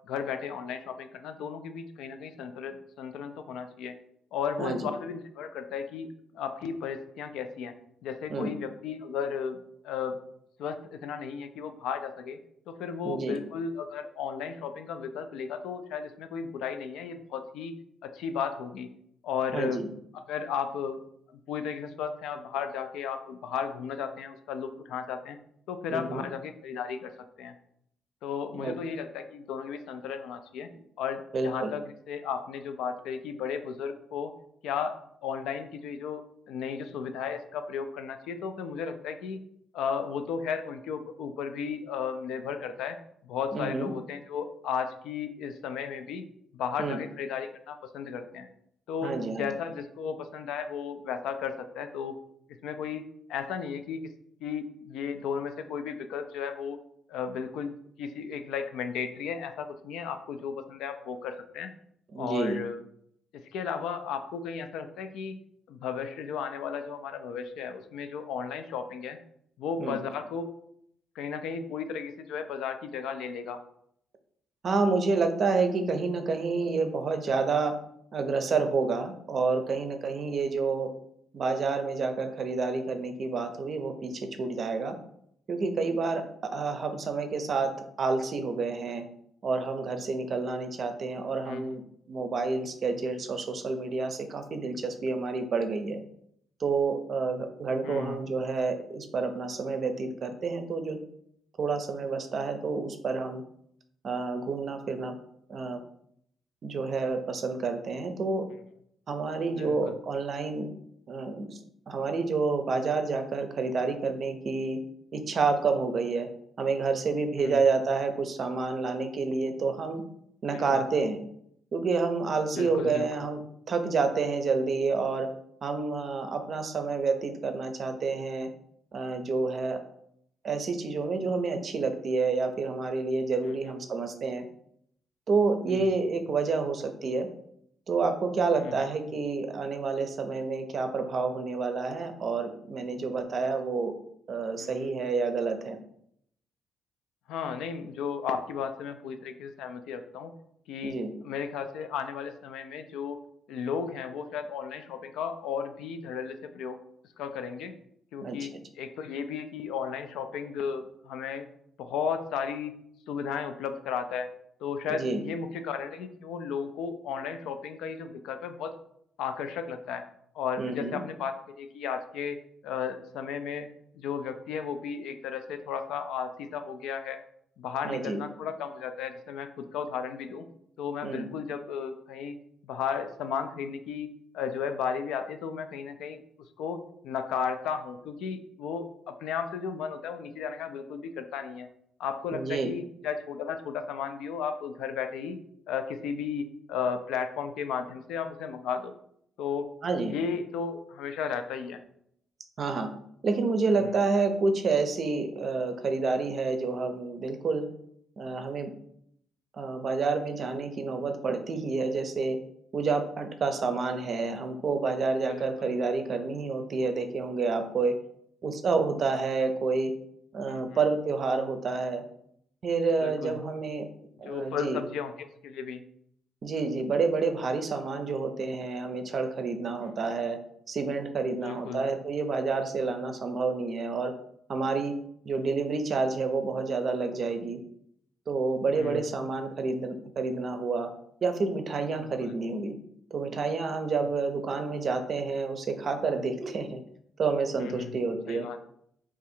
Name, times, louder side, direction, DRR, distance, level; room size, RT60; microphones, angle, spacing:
voice 1, 0.1-3.9 4.3-6.1 6.3-7.7 8.0-9.6 9.8-10.2 10.6-12.4 12.7-18.9 19.2-19.8 20.1-21.0 21.5-25.4 25.7-27.1 27.4-27.5 28.2-30.7 31.0-34.3 34.6-39.4 39.7-43.0 43.2-46.3 46.5-48.5 48.9-52.1 52.6-54.1 54.4-56.8 57.1-57.7 58.0-61.7 62.2-62.8 63.3-65.4 65.7-69.2 69.6-70.5 71.2-73.6 91.5-91.7 97.8-98.2 109.6-110.0 117.4-117.7 120.5-120.8 122.5-123.2 135.7-135.9 138.6-138.9 144.6-144.9 147.3-150.3 150.7-151.0 151.2-153.2 153.5-156.8 157.2-157.8 158.1-161.5 161.8-162.7 163.1-164.3 164.6-168.7 169.2-170.0 170.3-172.4 172.6-173.7 173.9-177.2 177.6-180.5 180.8-182.4 182.6-184.1 184.3-186.2 186.6-191.7 192.0-195.4 195.7-198.9 199.4-199.7 200.1-201.8 203.8-203.9 215.3-215.7 220.4-220.8 223.0-223.4 224.2-225.8 231.4-231.8 238.8-239.1 241.9-242.3 247.6-248.0 248.3-248.6, left 6 dB, 90° left, 9 dB, 0.3 m, -34 dB
voice 2, 4.6-4.9 8.3-8.5 13.0-13.4 19.5-19.9 25.9-26.2 28.5-28.7 31.3-31.7 43.5-43.9 46.8-47.0 49.0-49.5 62.1-62.6 69.8-70.0 74.6-77.8 78.1-80.9 81.3-85.0 85.5-87.7 88.0-89.0 89.4-91.8 92.1-96.0 96.6-101.0 101.6-103.4 104.0-105.1 105.5-105.8 106.6-108.5 109.1-110.7 111.1-111.6 111.9-114.8 115.1-116.3 116.6-120.0 120.4-121.2 121.7-123.4 123.7-125.3 125.6-128.5 128.9-129.8 130.4-134.5 135.3-137.3 137.9-143.9 144.3-145.8 150.8-151.1 158.2-158.5 164.9-165.2 170.6-171.0 177.8-178.2 181.0-181.3 192.3-192.7 199.8-200.2 202.6-202.9 203.2-207.7 208.2-208.7 209.5-212.4 212.7-218.0 218.4-219.9 220.3-222.0 222.6-223.9 224.2-224.8 226.4-230.4 230.7-234.1 234.5-234.9 235.3-237.6 238.3-240.9 241.2-242.8 243.1-246.8 247.2-248.5, right 4 dB, 50° right, 7 dB, 0.5 m, -29 dB
2.7 x 2.4 x 4.2 m, 0.70 s
cardioid pair, 90°, 0 cm